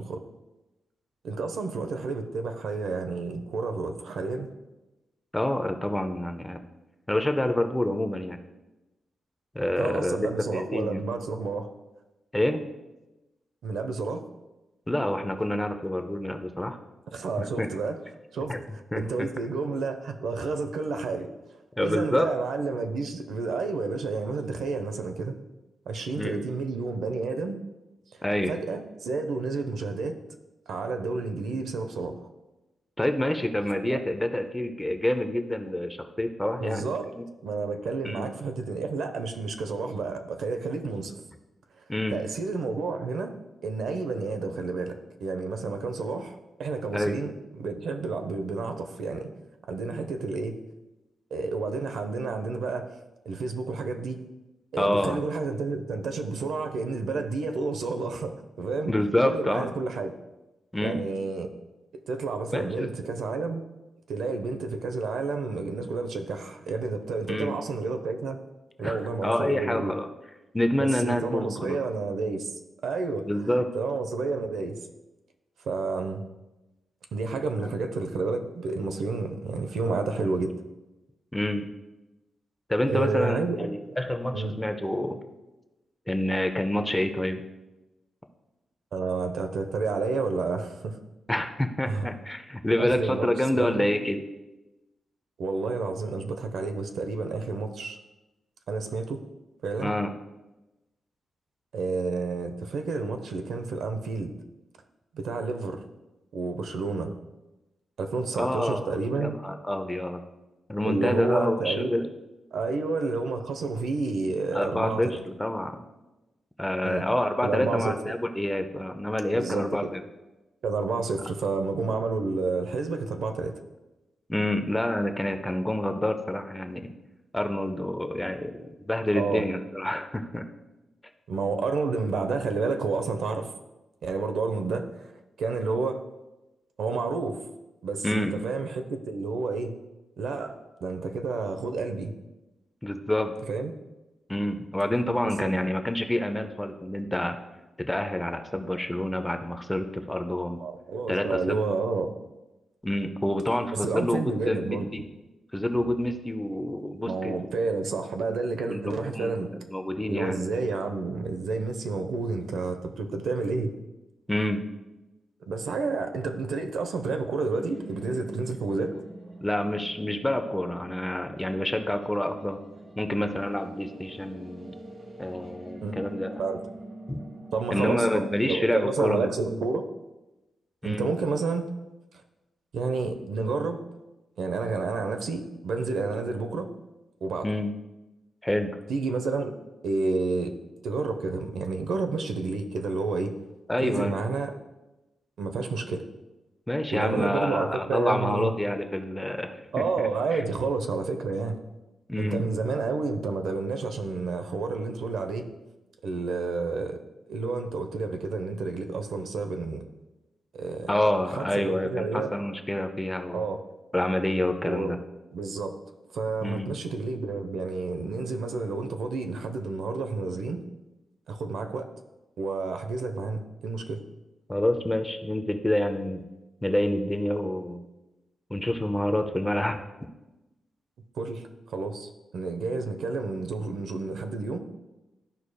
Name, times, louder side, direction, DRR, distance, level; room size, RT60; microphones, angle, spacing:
voice 1, 1.2-4.5 9.8-11.7 13.6-14.2 17.1-18.0 18.3-21.3 21.8-25.3 25.9-27.6 28.5-30.2 30.7-32.3 33.9-34.0 36.6-37.1 37.4-41.1 42.1-43.3 43.6-49.3 49.7-50.6 51.3-52.9 53.3-54.2 54.7-58.9 59.2-60.1 60.8-61.5 61.9-63.6 64.1-68.4 68.8-69.9 70.8-72.5 72.8-73.3 73.7-74.8 75.7-76.2 77.1-80.5 82.9-83.7 84.3-84.6 88.9-91.0 91.9-92.1 92.8-93.3 93.5-93.9 95.4-98.0 98.7-99.2 99.6-99.9 101.7-104.3 105.1-105.8 106.3-107.1 108.0-109.3 110.8-112.0 112.5-115.2 116.8-117.0 117.4-117.9 119.3-119.9 120.6-123.5 129.1-129.4 131.3-133.5 134.0-135.1 135.4-136.0 136.8-137.4 137.8-139.7 140.2-142.1 143.5-143.7 145.4-145.6 150.6-152.1 153.8-154.8 157.1-159.5 160.1-163.7 165.5-168.9 175.8-176.6 177.5-179.8 180.8-181.6 182.7-183.8 184.4-186.7 187.2-187.5 188.9-189.5 189.8-190.5 190.8-193.3 193.8-194.5 195.4-196.0 196.9-198.5 199.7-201.6 202.2-205.5 206.0-207.0 207.3-209.8 210.5-210.9 211.3-212.3 213.3-213.6 214.6-214.9 215.3-215.7 216.1-220.6 221.3-221.9 222.4-224.0 231.2-231.4 231.7-234.6, right 4 dB, 80° right, 6 dB, 0.7 m, -30 dB
voice 2, 5.3-6.6 7.1-8.4 9.5-11.1 12.3-12.6 14.9-16.8 17.4-17.7 18.5-18.6 18.9-19.0 21.8-22.3 26.1-26.4 28.2-28.5 33.0-36.9 37.2-37.3 38.0-38.3 41.9-42.2 46.9-47.2 54.8-55.2 58.9-59.7 60.7-61.0 62.5-62.9 67.3-67.6 68.8-70.1 70.5-71.8 73.2-73.7 77.6-77.7 81.3-81.7 82.7-85.2 86.1-87.4 91.3-94.2 99.8-100.1 108.3-110.2 110.7-112.1 114.5-115.8 116.6-120.0 124.3-126.9 127.3-130.4 138.0-138.3 142.8-143.4 144.3-147.4 147.8-150.6 151.1-151.6 152.8-155.0 155.5-157.5 158.7-159.4 159.7-160.4 164.3-164.6 169.4-172.6 173.0-174.8 175.2-176.4 177.1-177.2 177.7-179.3 180.8-181.1 187.4-187.7 188.4-188.8 193.7-194.2 196.7-200.4 202.1-202.5 210.9-213.5 213.9-215.0 216.4-216.7 224.5-226.2 226.6-227.8 228.5-229.8, left 1 dB, 10° left, 7 dB, 0.5 m, -28 dB
sound 1, 167.5-178.0, right 1 dB, 35° right, 0.9 m, -44 dB
13.0 x 4.9 x 2.2 m, 1.0 s
wide cardioid pair, 140°, 0 cm